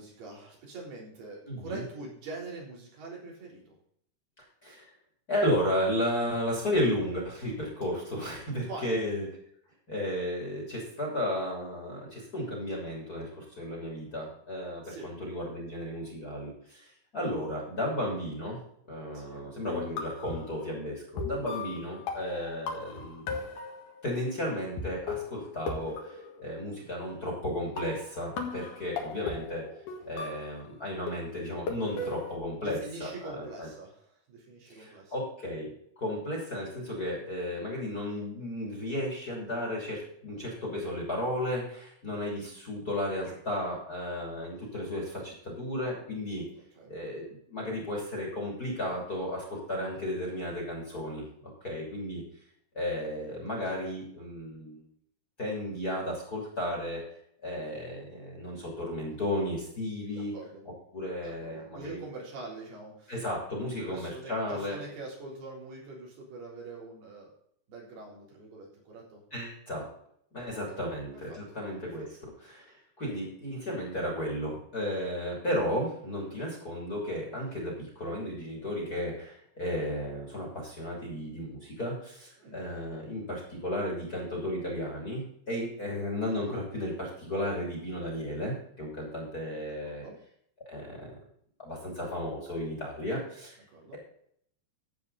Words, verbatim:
Musica, specialmente qual è Mh-mh. il tuo genere musicale preferito? E allora, la la storia è lunga, il percorso, Vai. perché, ehm, c'è stata c'è stato un cambiamento nel corso della mia vita, ehm, per Sì. quanto riguarda i generi musicali. Allora, da bambino, Sì. uhm, sembra quasi un racconto fiabesco, da bambino, ehm, tendenzialmente ascoltavo, ehm, musica non troppo complessa, perché ovviamente, ehm, hai una mente diciamo non troppo complessa, Definisci ehm, sai. complessa. Definisci complessa. Okay, complessa nel senso che, ehm, magari non, mhmm, riesci a dare cer un certo peso alle parole, non hai vissuto la realtà, ehm, in tutte le sue sfaccettature, quindi, Okay. ehm, magari può essere complicato ascoltare anche determinate canzoni, okay, quindi, ehm, magari, mhmm, tendi ad ascoltare, ehm, non so, tormentoni estivi, D'accordo, oppure d'accordo. Musica magari commerciale diciamo. esatto, musica Persone commerciale. persone che ascoltano la musica giusto per avere un "background" tra virgolette, corretto? Esatto, Perfetto, esattamente, perfetto, esattamente perfetto. questo. Quindi inizialmente era quello, ehm, però non ti nascondo che anche da piccolo, avendo i genitori che, ehm, sono appassionati di di musica, Mh. ehm, in particolare di cantautori italiani e, ehm, andando ancora più nel particolare di Pino Daniele, che è un cantante, D'accordo, ehm, abbastanza famoso in Italia. d'accordo.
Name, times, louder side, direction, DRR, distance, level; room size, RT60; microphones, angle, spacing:
voice 1, 0.0-3.8 8.7-9.0 14.8-15.1 19.1-19.5 32.6-35.1 43.2-43.4 46.5-47.0 53.7-53.8 60.1-60.6 61.2-63.3 63.9-67.3 67.7-69.2 70.7-70.8 71.1-71.4 82.4-82.6 86.3-86.4 89.8-90.2 93.7-94.0, right 3 dB, 75° right, -3 dB, 5.7 m, -44 dB
voice 2, 1.4-1.8 4.6-4.9 5.3-9.3 9.9-16.9 17.1-18.6 18.9-23.3 24.0-29.6 30.1-33.7 34.7-46.4 46.9-52.2 52.7-54.9 55.4-57.0 57.4-60.3 60.9-62.0 63.1-64.8 69.3-69.9 70.3-72.6 73.0-90.0 90.7-91.1 91.6-93.6, left 1 dB, 25° left, -1 dB, 2.9 m, -34 dB
sound 1, 19.7-20.5 21.2-24.1 24.8-24.9 25.1-26.8 27.5-27.6 27.8-30.7 31.1-32.4, left 4 dB, 60° left, 3.0 m, -37 dB
12.5 x 8.4 x 4.0 m, 0.68 s
omnidirectional pair, 4.5 m